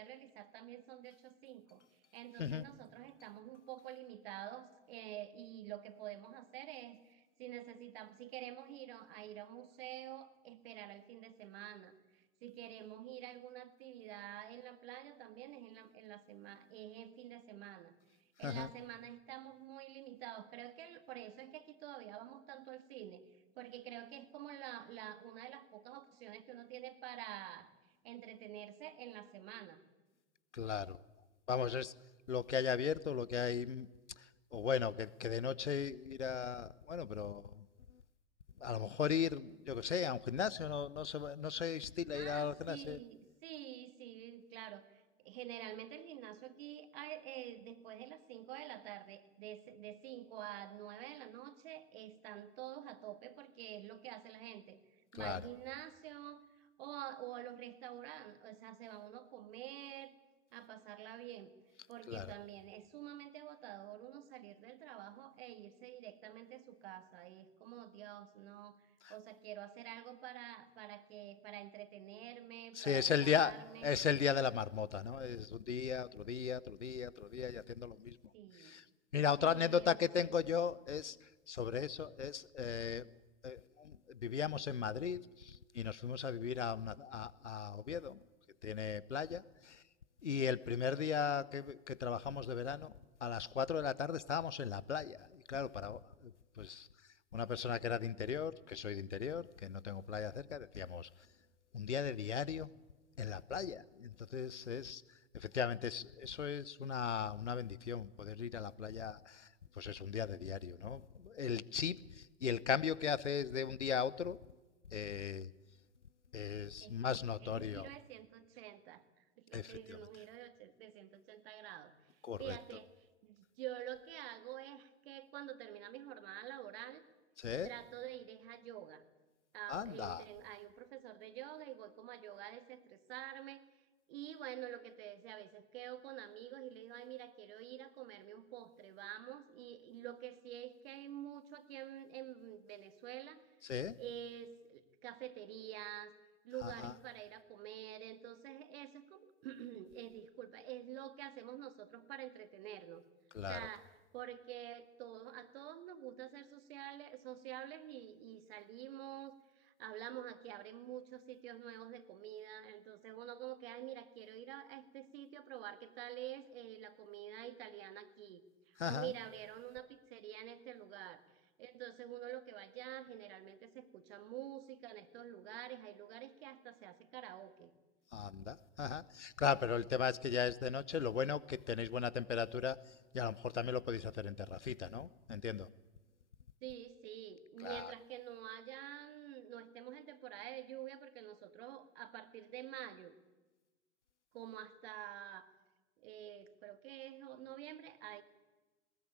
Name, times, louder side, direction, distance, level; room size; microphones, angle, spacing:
voice 1, 0.0-1.8 2.1-17.9 18.4-23.2 23.6-27.7 28.0-29.8 42.1-54.8 55.1-60.2 60.5-61.5 61.9-73.9 78.0-78.8 79.4-80.4 116.8-117.0 117.4-119.0 119.4-122.0 122.4-127.0 127.6-129.0 129.5-133.7 134.1-143.5 144.0-146.1 146.4-153.0 153.5-168.4 168.7-171.2 171.6-177.7 186.6-193.1 194.3-195.5 196.0-198.2, right 13 dB, 60° right, 1.9 m, -49 dB
voice 2, 30.5-31.0 31.5-32.0 32.3-37.7 38.6-43.0 55.1-55.4 62.1-62.3 69.0-69.1 72.7-78.2 78.5-78.8 79.1-83.1 83.4-88.2 88.6-89.8 90.2-92.9 93.2-96.9 97.3-101.1 101.7-102.7 103.2-105.0 105.3-109.5 109.8-114.4 114.9-115.5 116.3-117.9 119.5-119.8 122.2-122.6 127.4-127.7 129.7-130.2 143.7-144.0 146.6-146.9 153.3-153.6 168.8-169.1 178.1-185.7 187.6-187.9, left 7 dB, 85° left, 0.7 m, -37 dB
20.0 x 19.0 x 8.8 m
figure-of-eight pair, 90°, 35 cm